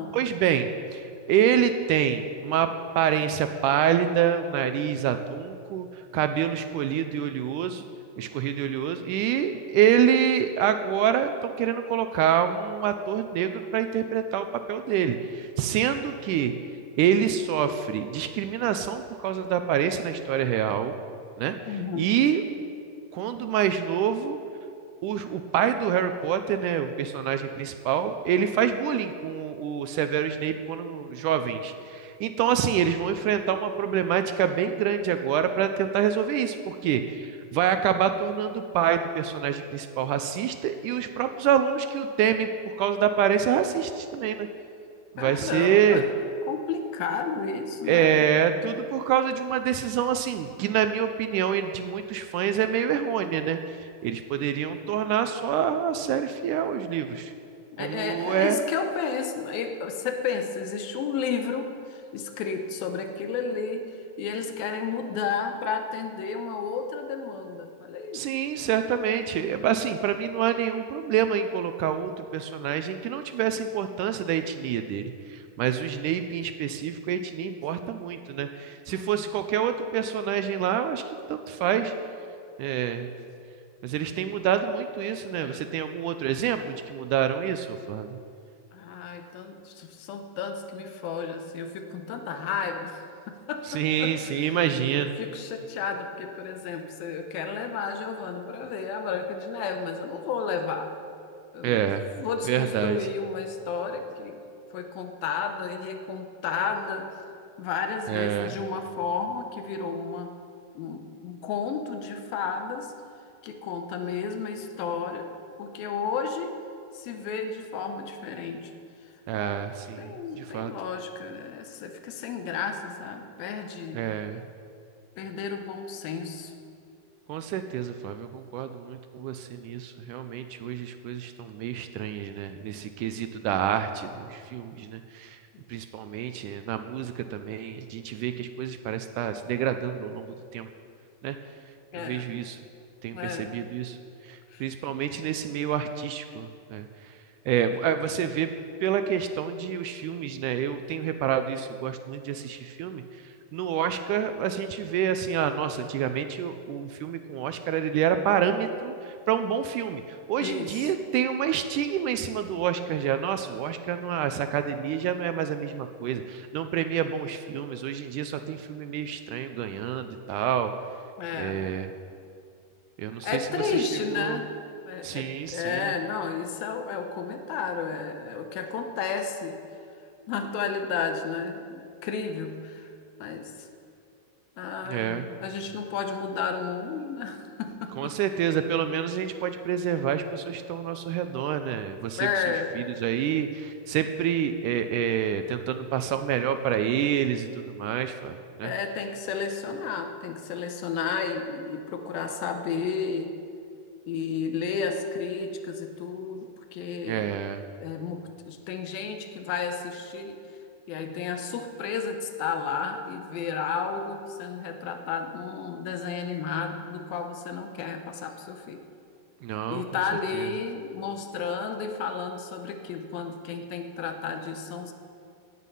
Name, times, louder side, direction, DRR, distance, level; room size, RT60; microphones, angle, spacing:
voice 1, 0.1-2.7 3.0-5.9 6.1-7.9 8.2-16.5 17.0-21.0 21.4-21.6 22.0-22.4 23.1-24.4 25.0-44.5 45.2-46.0 47.9-57.3 57.8-58.6 68.1-81.0 81.3-81.9 82.6-83.1 83.8-88.2 93.7-95.2 101.6-102.1 102.5-103.0 108.1-108.6 119.3-120.7 123.9-124.4 127.3-135.4 135.7-140.7 141.2-141.4 141.9-142.6 143.0-144.0 144.2-146.9 147.5-148.5 148.8-153.0 153.5-170.7 171.4-171.9 173.0-174.4 175.0-175.9 184.8-185.3 188.0-192.2 192.8-198.7 207.1-207.6 219.4-219.8 220.3-220.5, right 9 dB, 85° right, 9 dB, 1.9 m, -27 dB
voice 2, 21.7-22.2 45.2-46.0 46.5-48.2 57.8-68.2 78.9-79.2 85.4-85.6 88.7-94.6 95.0-100.9 101.5-101.9 102.2-104.4 104.7-107.1 107.6-110.3 110.8-112.9 113.4-115.3 115.6-116.5 116.9-118.7 119.4-119.6 120.0-124.0 125.2-126.5 132.9-133.0 141.9-142.3 143.1-143.6 144.5-144.7 160.4-160.9 171.2-171.6 173.2-174.5 174.9-179.6 180.3-182.9 183.2-183.7 184.6-188.2 192.2-192.8 198.6-203.3 204.1-207.3 207.8-210.4 210.9-218.8 219.7-224.9, left 6 dB, 85° left, 6 dB, 2.8 m, -32 dB
16.5 x 11.0 x 5.5 m, 2.5 s
omnidirectional pair, 4.1 m